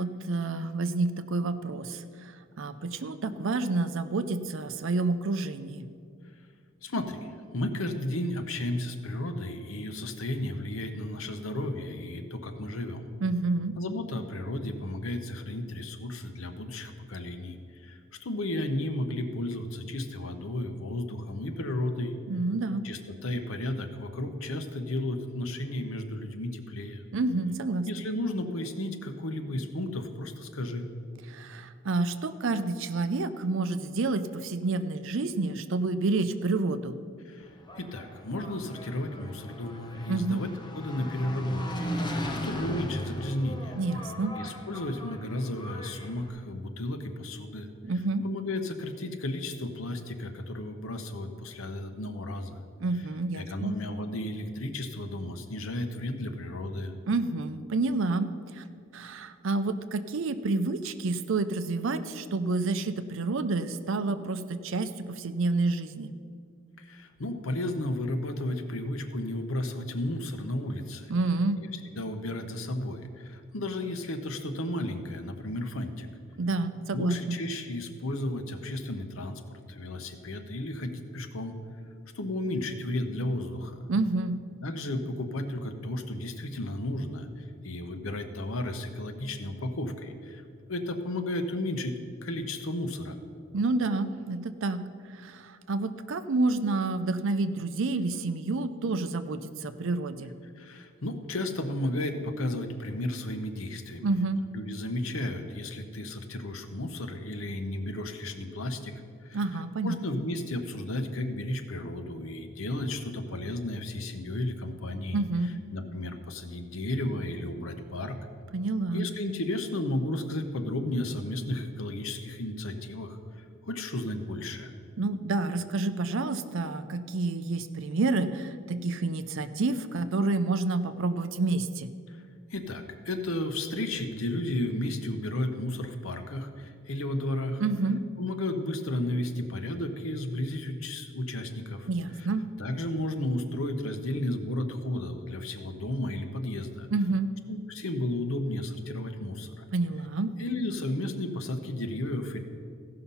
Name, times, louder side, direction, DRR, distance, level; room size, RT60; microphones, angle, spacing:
voice 1, 0.0-2.0 2.6-5.9 13.2-13.7 22.3-22.8 27.1-27.9 31.3-37.0 40.1-40.4 43.8-44.3 47.8-48.2 52.8-53.7 57.1-58.3 58.6-58.7 58.9-66.1 71.1-71.6 76.4-77.4 83.9-84.4 93.5-94.8 95.2-100.3 104.0-104.4 109.3-110.0 115.1-115.5 118.5-119.1 125.0-131.9 137.6-138.0 141.9-142.4 146.9-147.3 149.7-150.3, right 3 dB, 65° right, 11 dB, 0.6 m, -29 dB
voice 2, 6.8-13.1 13.8-22.2 22.8-27.0 27.9-30.9 37.2-43.8 44.3-47.7 48.2-52.6 53.3-56.9 66.8-71.1 71.6-76.1 76.9-81.6 82.1-83.8 84.6-90.4 90.7-92.0 92.2-93.2 100.6-104.1 104.5-108.9 109.2-115.2 115.7-118.2 118.9-124.7 132.1-132.2 132.5-137.6 138.2-142.3 142.6-146.9 147.5-149.7 150.4-152.4, left 1 dB, 75° left, 7 dB, 0.9 m, -33 dB
Engine, 37.4-46.3, left 1 dB, 20° left, 0.9 m, -37 dB
15.5 x 5.8 x 5.5 m, 2.2 s
head